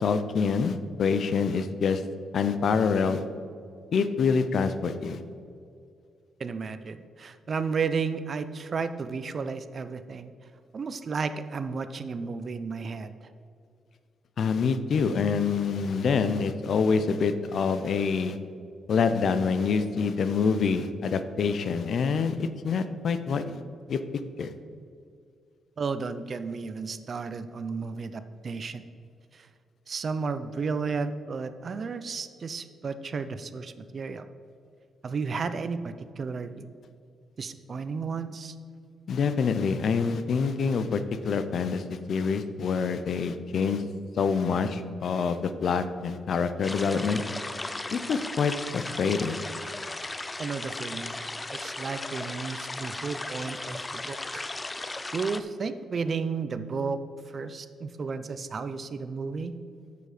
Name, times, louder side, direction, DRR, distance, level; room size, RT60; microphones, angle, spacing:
voice 1, 0.0-2.0 2.3-3.2 3.9-5.2 14.4-18.4 18.9-23.6 23.9-24.0 24.4-24.5 39.1-43.8 44.2-47.2 47.9-49.4, left 5 dB, 65° left, 11 dB, 0.6 m, -26 dB
voice 2, 6.4-10.3 10.7-13.3 25.8-28.9 29.3-29.5 29.9-34.3 35.0-36.7 37.4-38.5 50.4-51.2 51.5-54.4 55.1-57.0 57.3-59.5, right 5 dB, 50° right, 11 dB, 0.6 m, -33 dB
sound 1, 46.6-55.4, left 2 dB, 20° left, 0.5 m, -36 dB
9.0 x 6.8 x 5.0 m, 2.4 s
cardioid pair, 80°, 0 cm